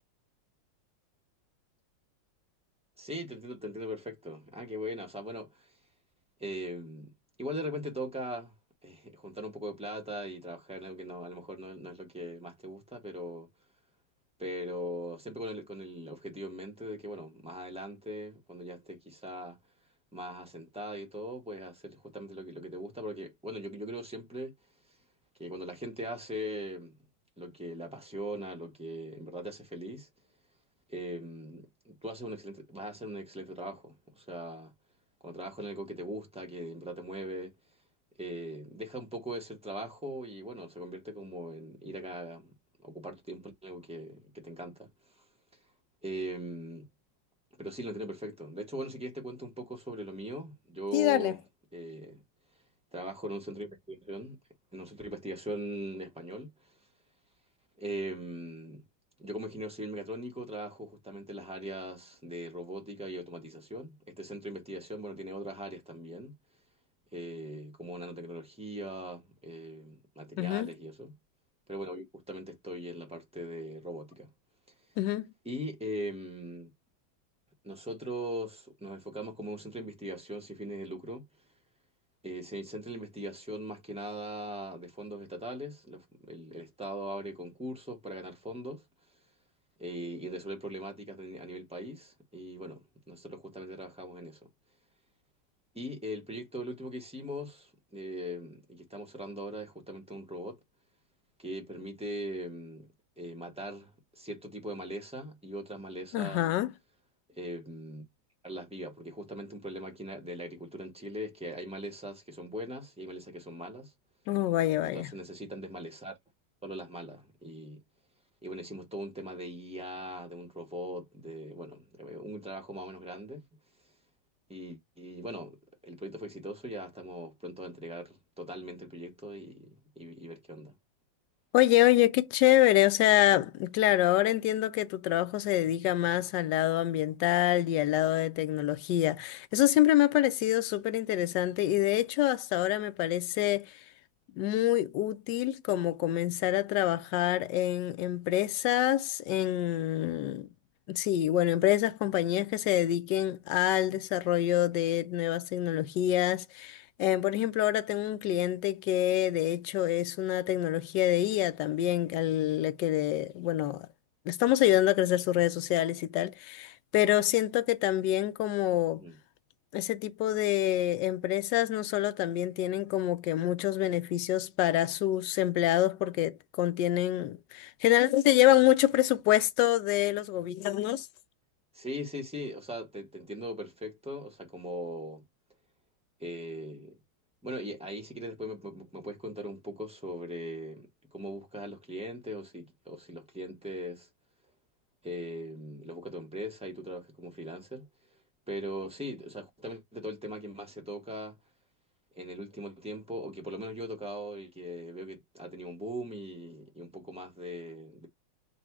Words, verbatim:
Sí, te entiendo, te entiendo perfecto. Ah, qué buena. O sea, bueno, eh, igual de repente toca eh, juntar un poco de plata y trabajar en algo que no, a lo mejor no, no es lo que más te gusta, pero, pero siempre con el, con el objetivo en mente de que, bueno, más adelante, cuando ya estés quizá más asentada y todo, puedes hacer justamente lo que, lo que te gusta, porque, bueno, yo, yo creo siempre que cuando la gente hace lo que le apasiona, lo que en verdad te hace feliz, eh, tú haces un excelente, vas a hacer un excelente trabajo. O sea, cuando trabajas en algo que te gusta, que en verdad te mueve, eh, deja un poco de ser trabajo y bueno, se convierte como en ir acá a ocupar tu tiempo en algo que, que te encanta. Eh, pero sí, lo entiendo perfecto. De hecho, bueno, si quieres te cuento un poco sobre lo mío. Sí, Yo dale. eh, trabajo en un centro de investigación, en un centro de investigación español. Eh, yo como ingeniero civil mecatrónico trabajo justamente en las áreas de robótica y automatización. Este centro de investigación, bueno, tiene otras áreas también, eh, como nanotecnología, eh, Ujú, materiales y eso. Pero bueno, yo justamente estoy en la parte de robótica. ujú, Y eh, nosotros nos enfocamos como un centro de investigación sin fines de lucro. Eh, se centra en la investigación más que nada de fondos estatales. Los- El, el Estado abre concursos para ganar fondos eh, y resolver problemáticas de- a nivel país. Y bueno, nosotros justamente trabajamos en eso. Y el proyecto, el último que hicimos eh, y que estamos cerrando ahora es justamente un robot que permite mm, eh, matar cierto tipo de maleza y otras malezas ajá, eh, a las vivas, porque justamente un problema aquí en la- de la agricultura en Chile es que hay malezas que son buenas y hay malezas que son malas, oh, vaya, entonces vaya. necesitan desmalezar solo las malas. Y, y bueno, hicimos todo un tema de I A, de un robot, de, bueno, eh, un trabajo más o menos grande. Y, y bueno, el proyecto fue exitoso, ya estamos pronto a entregar totalmente el proyecto y, y- y ver qué onda. Oye, oye, qué chévere. O sea, claro, ahora entiendo que tu trabajo se dedica más al lado ambiental y al lado de tecnología. Eso siempre me ha parecido súper interesante y de hecho hasta ahora me parece muy útil como comenzar a trabajar en empresas, en, sí, bueno, empresas, compañías que se dediquen al desarrollo de nuevas tecnologías. Eh, por ejemplo, ahora tengo un cliente que de hecho es una tecnología de I A también, al que, bueno, le estamos ayudando a crecer sus redes sociales y tal, pero siento que también como Mm. ese tipo de empresas no solo también tienen como que muchos beneficios para sus empleados porque contienen, generalmente llevan mucho presupuesto de los gobiernos. Sí, sí, sí, o sea, te, te entiendo perfecto, o sea, como... eh, bueno, y ahí si quieres después me, me- me puedes contar un poco sobre cómo buscas a los clientes o si, o si los clientes eh, los busca tu empresa y tú trabajas como freelancer. Pero sí, o sea, justamente todo el tema que más se toca en el último tiempo, o que por lo menos yo he tocado y que veo que ha tenido un boom y, y un poco más de,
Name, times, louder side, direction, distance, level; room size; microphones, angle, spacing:
voice 1, 3.0-5.7 6.4-7.1 7.4-8.5 8.8-13.5 14.4-19.6 20.1-24.5 25.4-27.0 27.4-30.1 30.9-34.7 35.2-37.5 38.2-42.6 42.8-44.9 46.0-46.9 47.6-51.4 51.7-52.2 52.9-54.4 54.7-56.7 57.8-58.8 59.2-66.4 67.1-71.1 71.7-74.3 75.4-76.7 77.6-81.3 82.2-88.8 89.8-94.4 95.7-100.6 101.4-102.9 103.2-106.5 107.3-108.0 108.4-113.9 114.8-116.2 116.6-117.8 118.4-123.4 124.5-130.7 168.9-169.2 181.7-185.2 186.2-187.0 187.4-194.1 195.0-197.9 198.5-201.4 202.1-208.1, equal, 5° right, 0.5 m, -40 dB
voice 2, 50.9-51.3 70.4-70.7 75.0-75.3 106.1-106.7 114.3-115.1 131.5-143.7 144.4-150.5 150.9-163.9 164.3-169.0 169.7-181.1, left 14 dB, 75° left, 1.1 m, -26 dB
4.1 x 2.2 x 4.5 m
omnidirectional pair, 2.2 m